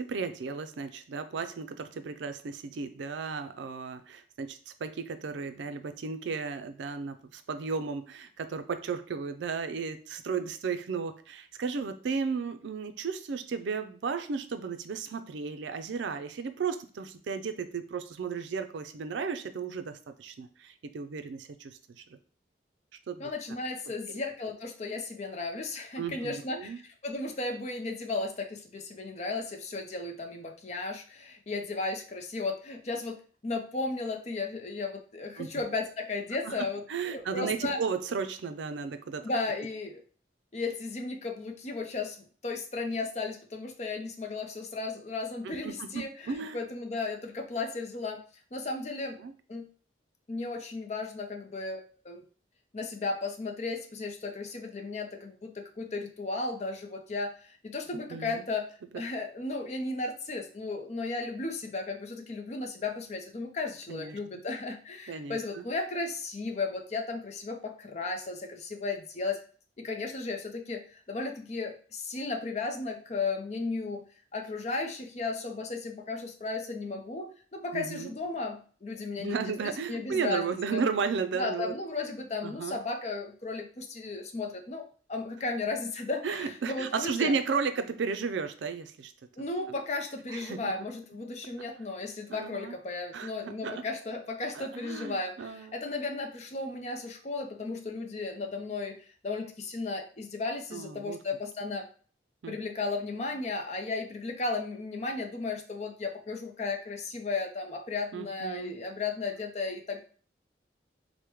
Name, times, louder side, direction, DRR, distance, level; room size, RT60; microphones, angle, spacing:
voice 1, 0.0-21.8 22.1-22.2 23.1-23.3 26.0-26.8 35.4-35.6 36.5-36.6 36.9-39.3 45.4-46.6 49.2-49.3 58.1-58.4 63.9-64.2 65.1-65.6 77.7-78.1 79.2-81.7 82.4-82.8 86.2-89.1 90.3-90.7 91.6-91.7 92.3-92.7 93.1-93.8 94.5-95.8 100.7-101.2 102.4-102.6 108.1-108.7, right 5 dB, 80° right, 9 dB, 0.4 m, -34 dB
voice 2, 23.2-33.2 33.4-37.8 39.2-40.0 40.5-42.2 42.4-48.2 48.5-49.2 49.5-49.6 50.3-52.2 52.7-58.6 58.9-69.4 69.8-74.1 74.3-80.4 80.7-80.8 81.4-87.4 89.4-101.9 102.5-110.0, left 3 dB, 35° left, 3 dB, 0.5 m, -35 dB
4.7 x 2.1 x 3.0 m, 0.41 s
head